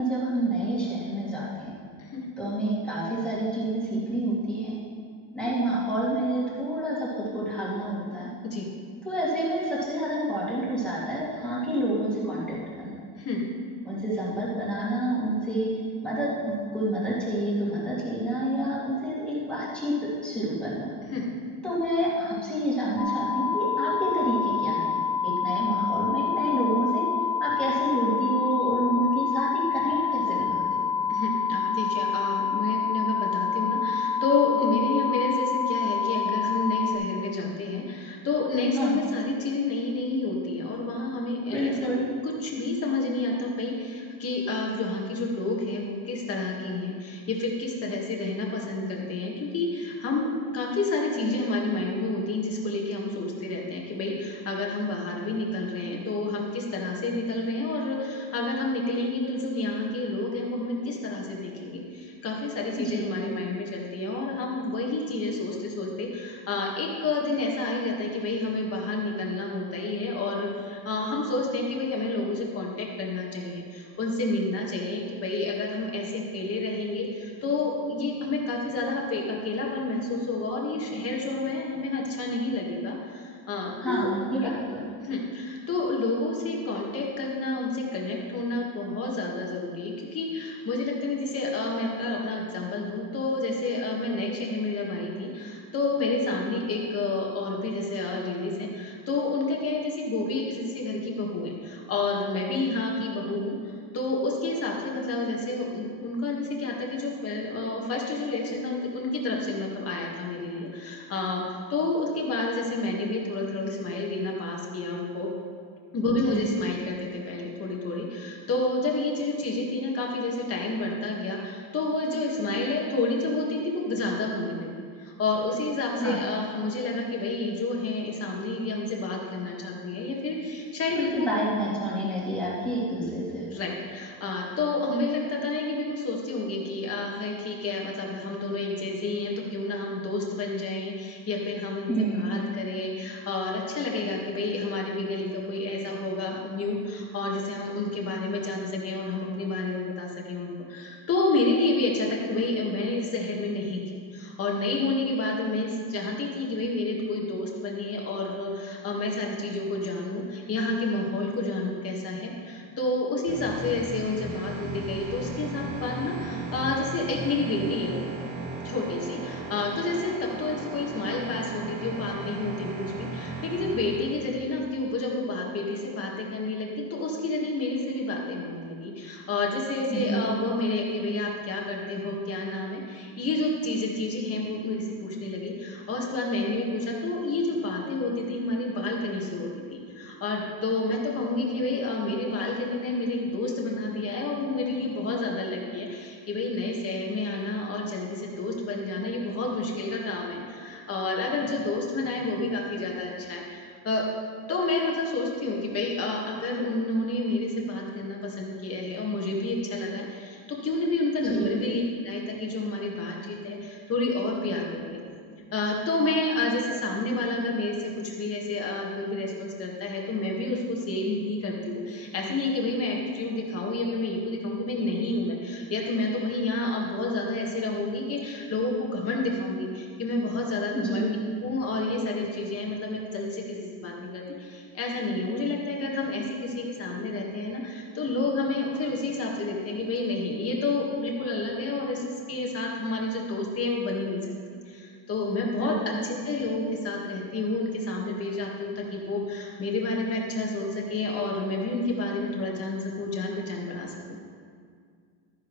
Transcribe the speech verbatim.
जब हम नए शहर में जाते हैं तो हमें काफ़ी सारी चीज़ें सीखनी होती हैं। नए माहौल में थोड़ा-सा खुद को ढालना होता है। जी। तो ऐसे में सबसे ज़्यादा इम्पोर्टेंट हो जाता है वहाँ के लोगों से कॉन्टैक्ट करना, हुँ, उनसे संपर्क बनाना, उनसे मदद कोई मदद चाहिए तो मदद लेना या उनसे एक बातचीत शुरू करना। हुँ। तो मैं आपसे ये जानना चाहती हूँ कि आपके तरीके क्या हैं? एक नए माहौल में नए लोगों से आप कैसे जुड़ती हो और उनके साथ एक कनेक्ट कैसे बनाते हो? हुँ, अ, देखिए अ, मैं अपने अगर बताती हूँ ना, तो मेरे यहाँ मेरे जैसे क्या है कि अगर हम नए शहर में जाते हैं, तो नए शहर हाँ, में सारी चीज़ें नई-नई ही होती हैं और वहाँ हमें अ, ऐसा बिल्कुल। कुछ भी समझ नहीं आता भई कि अ, यहाँ के जो लोग हैं, वो किस तरह के हैं या फिर किस तरह से रहना पसंद करते हैं। क्योंकि हम काफ़ी सारी चीज़ें हमारे माइंड में होती हैं, जिसको लेके हम सोचते रहते हैं कि भई अगर हम बाहर भी निकल रहे हैं, तो हम किस तरह से निकल रहे हैं और अगर हम निकलेंगे तो जो यहाँ के लोग हैं वो हमें किस तरह से देखेंगे। काफ़ी सारी चीज़ें जी, हमारे माइंड में चलती हैं और हम वही चीज़ें सोचते-सोचते अ, एक दिन ऐसा आ ही जाता है कि भई हमें बाहर निकलना होता ही है और अ, हम सोचते हैं कि भई हमें लोगों से कॉन्टैक्ट करना चाहिए, उनसे मिलना चाहिए कि भई अगर हम ऐसे अकेले रहेंगे तो ये हमें काफ़ी ज़्यादा अफे अकेलापन महसूस होगा और ये शहर जो हमें हमें अच्छा नहीं लगेगा। अ, तो हाँ, ये बात तो है। हुँ, तो लोगों से कांटेक्ट करना, उनसे कनेक्ट होना बहुत ज़्यादा ज़रूरी है क्योंकि मुझे लगता है ना जैसे अ, मैं अगर अपना एग्ज़ाम्पल दूँ तो जैसे अ, मैं नए शहर में जब आई थी, तो मेरे सामने एक अ, और भी जैसे अ, लेडीज़ हैं, तो उनका क्या है जैसे वो भी जैसे घर की बहू हैं और मैं भी यहाँ की बहू हूँ, तो उसके हिसाब से मतलब जैसे उन उनका जैसे क्या था कि जो फ अ, फर्स्ट जो रिएक्शन था उनकी उनकी तरफ से मतलब आया था मेरे लिए। अ, तो उसके बाद जैसे मैंने भी थोड़ा-थोड़ा स्माइल देना पास किया उनको, वो भी मुझे जी, स्माइल करते थे पहले थोड़ी-थोड़ी। तो जब ये जो चीज़ें थी ना काफ़ी जैसे टाइम बढ़ता गया, तो वो जो स्माइल है थोड़ी जो होती थी वो ज़्यादा होने लगी और उसी हिसाब से हाँ, अ, मुझे लगा कि भई ये जो हैं सामने ये हमसे बात करना चाहते हैं या फिर शायद उनकी इनको वाइब मैच होने लगी आपकी एक-दूसरे से। राइट। अ, तो मुझे लगता था ना कि भई वो सोचती होंगी कि अ, है ठीक है मतलब हम दोनों एक जैसे ही हैं तो क्यों ना हम दोस्त बन जाएँ या फिर हम इनसे हुँ, बात करें और अच्छा लगेगा कि भई हमारे भी गली का कोई ऐसा होगा न्यू और जैसे हम उनके बारे में जान सकें और हम अपने बारे में बता सकें उनको। तो मेरे लिए भी अच्छा था कि भई मैं इस शहर में नहीं थी और नई होने के बाद मैं स चाहती थी कि भई मेरे कोई दोस्त बने और अ, मैं सारी चीज़ों को जानूँ, यहाँ के माहौल को जानूँ कैसा है। तो उसी हिसाब से जैसे उनसे बात होती गई तो उसके हिसाब बाद ना अ, जैसे एक मेरी बेटी है छोटी-सी अ, तो जैसे तब तो ऐसे कोई स्माइल पास होती थी, वो बात नहीं होती थी कुछ भी। लेकिन जब बेटी के ज़रिए ना उसकी वो जब वो बात बेटी से बातें करने लगी, तो उसके ज़रिए मेरे से भी बातें होने लगी। और जैसे-जैसे अ, जी, वो मेरे कि भैया आप क्या करते हो? क्या नाम है? ये जो चीज़ें चीज़ें हैं वो मेरे से पूछने लगी और उसके बाद मैंने भी पूछा। तो ये जो बातें होती थी हमारी बालकनी से होती थी। और तो मैं तो कहूँगी कि भई अ, मेरी बालकनी ने मेरे एक दोस्त बना दिया है और वो मेरे लिए बहुत ज़्यादा लकी है। कि भई नए शहर में आना और जल्दी से दोस्त बन जाना ये बहुत मुश्किल का काम है और अगर जो दोस्त बनाए वो भी काफ़ी ज़्यादा अच्छा है। अ, तो मैं मतलब सोचती हूँ कि भई अ, अगर उन्होंने मेरे से बात करना पसंद किया है और मुझे भी अच्छा लगा है, तो क्यों नहीं भी उनका नंबर जी, भी लिया जाए ताकि जो हमारी बातचीत है थोड़ी और भी आगे बढ़े। अ, तो मैं अ, जैसे सामने वाला अगर मेरे से कुछ भी जैसे अ, कोई भी रिस्पॉन्स करता है तो मैं भी उसको सेम ही करती हूँ। ऐसा नहीं है कि भई मैं एटीट्यूड दिखाऊँ या फिर मैं ईगो दिखाऊँ कि मैं नहीं हूँ मैं। या तो मैं तो भई यहाँ अब बहुत ज़्यादा ऐसे रहूँगी कि लोगों को घमंड दिखाऊँगी कि मैं बहुत ज़्यादा घमंडी जी, हूँ और ये सारी चीज़ें हैं मतलब मैं जल्दी से किसी से बात नहीं करती। ऐसा नहीं है, मुझे लगता है अगर हम ऐसे किसी के सामने रहते हैं ना, तो लोग हमें फिर उसी हिसाब से देखते हैं कि भई नहीं, ये तो बिल्कुल अलग है और इसके साथ हमारी जो दोस्ती है वो बन ही नहीं सकती। तो मैं बहुत बिल्कुल। अच्छे से लोगों के साथ रहती हूँ, उनके सामने पेश आती हूँ ताकि वो मेरे बारे में अच्छा सोच सकें और मैं भी उनके बारे में थोड़ा जान सकूँ, जान-पहचान बना सकूँ।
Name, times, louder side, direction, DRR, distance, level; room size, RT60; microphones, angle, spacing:
voice 1, 0.0-1.7 2.4-4.8 5.3-7.1 7.3-8.3 9.0-12.9 13.8-15.7 16.0-19.9 20.2-20.9 21.6-24.9 25.2-27.0 27.4-30.9 38.8-38.9 41.5-42.1 62.8-63.1 83.8-84.8 116.2-116.4 126.0-126.2 130.9-133.5 141.9-142.3 179.9-180.3 211.3-211.5 230.7-231.1 245.6-245.7, right 1 dB, ahead, -9 dB, 2.5 m, -28 dB
sound 1, 23.0-37.0, left 6 dB, 55° left, 1.8 m, -27 dB
voice 2, 31.1-41.9 42.2-84.1 84.4-84.5 85.0-103.6 103.9-111.4 111.7-115.3 115.9-124.7 125.0-131.3 133.5-153.8 154.1-167.9 168.6-204.0 204.5-215.0 215.5-231.2 231.4-244.3 244.7-254.0, left 2 dB, 30° left, -1 dB, 1.7 m, -29 dB
sound 2, 163.3-174.3, right 3 dB, 90° right, 1.9 m, -36 dB
13.0 x 10.5 x 3.2 m, 2.1 s
cardioid pair, 170°, 44 cm